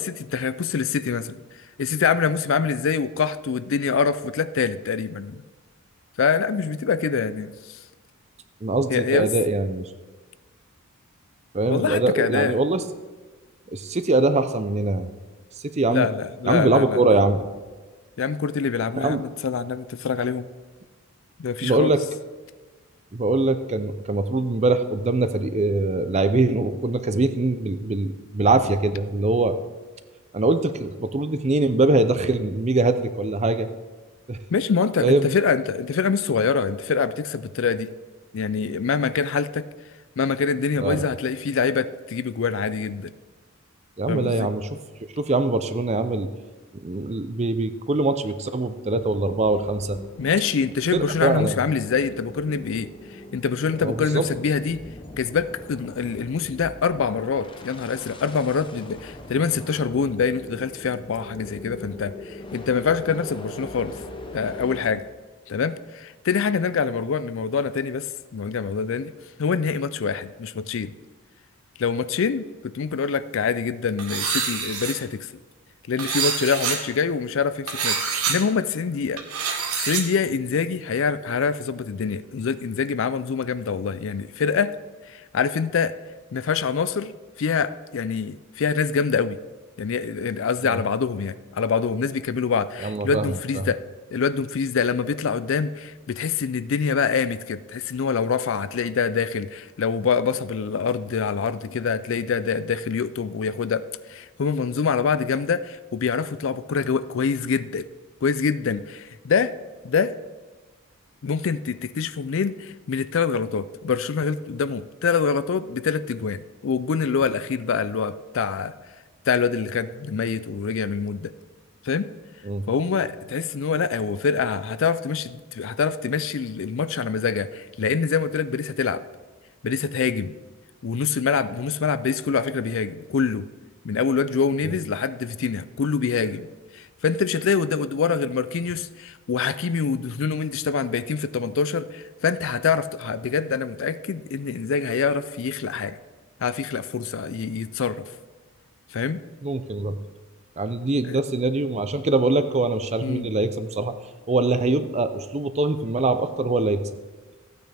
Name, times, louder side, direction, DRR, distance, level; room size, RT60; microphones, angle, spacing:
voice 1, 0.0-1.4 1.8-5.4 6.2-7.8 8.9-9.3 11.7-12.6 15.9-17.2 18.2-20.5 21.4-21.9 34.5-37.9 38.3-39.7 40.2-43.1 44.1-44.5 50.2-52.9 53.3-54.8 55.2-63.9 64.3-65.1 65.5-69.1 69.4-70.9 71.8-75.3 75.9-79.2 79.8-84.7 85.1-85.9 86.3-89.4 89.8-93.8 94.1-103.8 104.1-107.9 108.2-109.5 109.8-110.1 111.2-118.7 119.3-121.3 121.8-122.1 122.7-129.0 129.6-130.4 130.8-133.5 133.8-136.5 136.7-146.0 146.4-148.0 148.9-149.2 151.1-151.2 153.0-153.3, left 6 dB, 60° left, 15 dB, 0.4 m, -25 dB
voice 2, 8.6-9.8 11.5-12.8 13.7-15.1 15.8-16.1 16.5-17.4 19.0-19.2 21.6-22.0 23.1-29.5 30.3-33.7 34.3-34.4 35.0-35.3 40.8-41.1 44.0-44.7 45.3-46.3 46.8-50.0 50.9-51.6 53.8-54.3 90.6-90.8 92.8-93.4 122.5-122.6 134.6-134.7 149.4-150.0 150.6-153.9 154.3-156.8, right 2 dB, 30° right, 11 dB, 0.5 m, -22 dB
sound 1, 48.9-64.9, left 2 dB, 25° left, 0.7 m, -40 dB
sound 2, 74.0-74.9 76.0-76.8 77.7-78.4 79.2-80.0, right 6 dB, 85° right, 1.5 m, -26 dB
14.5 x 9.2 x 3.4 m, 1.3 s
head